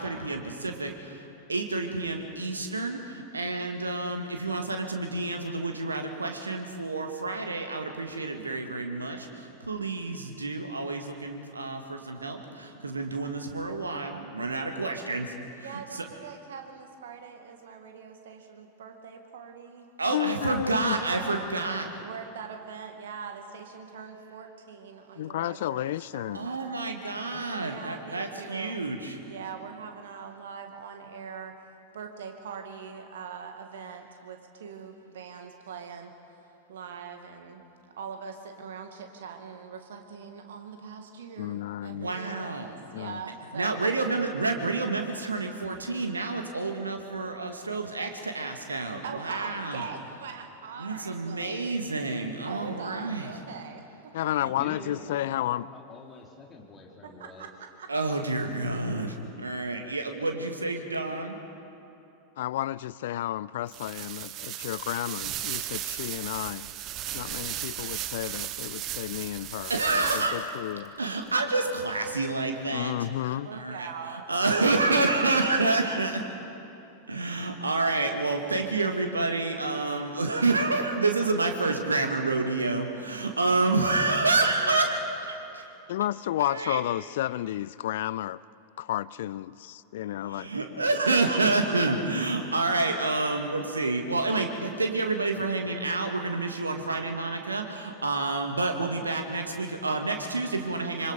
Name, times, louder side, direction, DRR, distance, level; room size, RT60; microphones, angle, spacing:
voice 1, 0.0-16.0 20.0-21.9 26.3-29.2 41.9-42.7 43.5-49.8 50.8-53.3 54.4-54.5 57.9-61.4 69.7-70.4 71.0-72.9 73.3-76.2 77.1-85.6 86.4-86.8 90.2-101.1, right 3 dB, 80° right, 4 dB, 2.0 m, -29 dB
voice 2, 15.6-19.9 20.3-20.6 20.9-26.8 27.6-28.8 29.2-36.1 36.7-37.6 38.0-43.8 49.0-51.6 52.5-54.5 57.0-58.2 73.3-74.3, right 6 dB, 60° right, 5 dB, 2.3 m, -42 dB
voice 3, 20.1-21.0 25.2-26.5 27.3-27.4 41.4-42.1 42.9-43.2 54.1-55.7 62.4-66.7 67.1-69.7 70.1-70.9 72.7-73.5 85.9-88.4 88.8-90.5, left 13 dB, 55° left, 20 dB, 0.4 m, -32 dB
voice 4, 54.6-57.5, left 3 dB, 25° left, 0 dB, 3.4 m, -45 dB
sound 1, 63.7-70.6, right 12 dB, 35° right, 1.0 m, -36 dB
25.5 x 25.5 x 5.2 m, 2.8 s
figure-of-eight pair, 90°, 0 cm